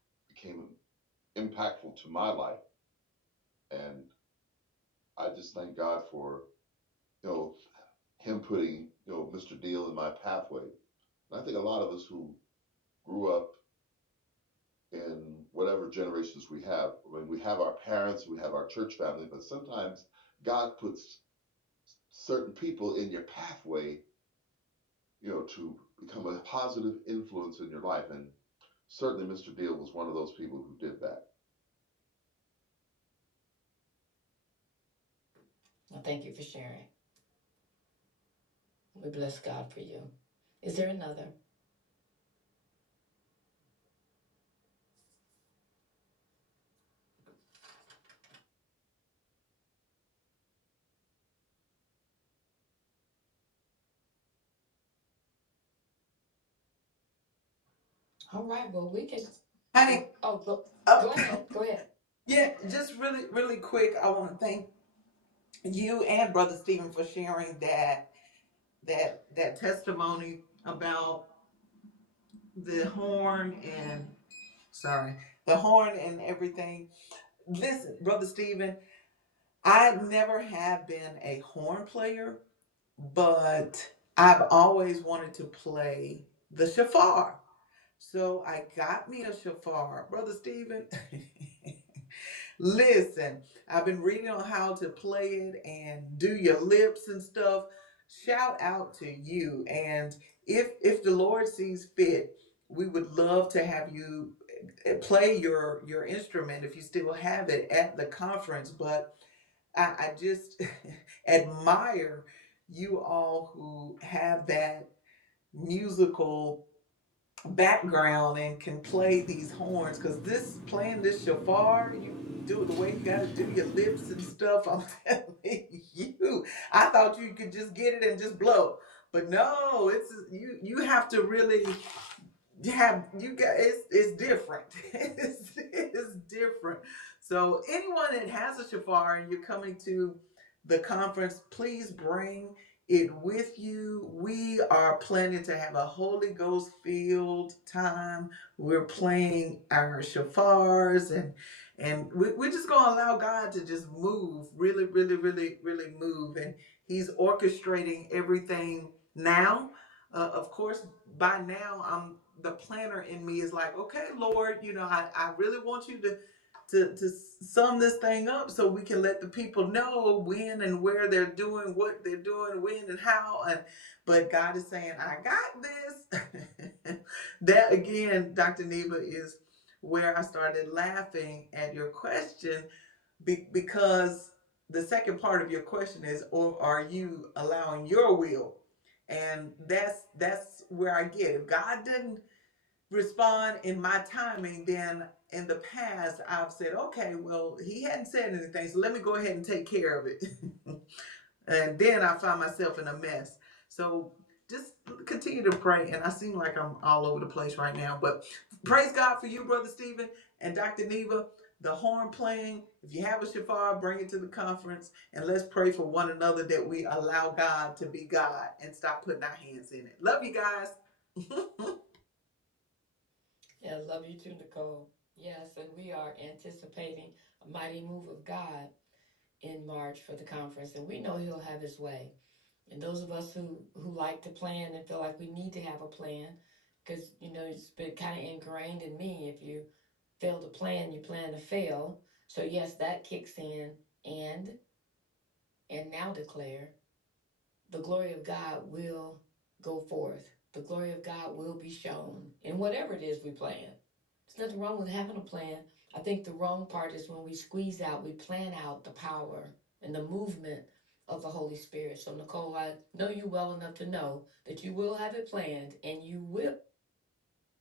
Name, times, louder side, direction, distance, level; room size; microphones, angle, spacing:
voice 1, 0.4-0.7 1.4-2.6 3.7-4.0 5.2-6.4 7.2-7.8 8.2-10.7 11.3-12.3 13.0-13.5 14.9-21.2 22.1-24.0 25.2-28.3 28.9-31.2, equal, 25° right, 0.7 m, -36 dB
voice 2, 35.9-36.8 38.9-40.1 40.6-41.3 47.6-47.9 48.3-48.4 58.3-59.3 60.2-60.6 61.0-61.8 223.6-224.9 225.2-228.7 229.4-232.1 232.7-236.3 236.9-239.6 240.2-241.9 242.3-243.7 244.0-244.6 245.7-246.7 247.7-249.2 249.6-253.7 254.3-255.6 255.9-259.5 259.8-260.6 261.1-266.5, left 1 dB, 55° right, 1.4 m, -38 dB
voice 3, 59.7-60.0 60.9-61.4 62.3-64.6 65.6-68.0 68.8-70.4 70.6-71.2 72.5-76.8 77.1-77.2 77.5-78.8 79.6-82.4 83.0-83.9 84.2-86.2 86.5-87.4 88.1-91.8 92.1-93.4 93.7-97.8 98.1-100.1 100.5-102.2 102.7-109.1 109.7-112.2 112.7-114.8 115.5-116.6 117.4-132.1 132.5-140.2 140.6-142.5 142.9-156.5 156.9-158.9 159.2-159.8 160.1-166.1 166.7-167.1 167.5-179.3 179.8-182.6 183.2-184.2 184.7-188.5 189.1-190.4 190.7-192.2 192.9-195.1 195.3-201.2 201.5-203.3 203.8-204.1 204.5-210.1 210.4-211.3 211.6-214.8 215.1-220.7 221.2-221.8, left 2 dB, 60° left, 0.7 m, -29 dB
Motorcycle, 118.8-124.3, equal, ahead, 0.4 m, -41 dB
2.9 x 2.0 x 2.5 m
head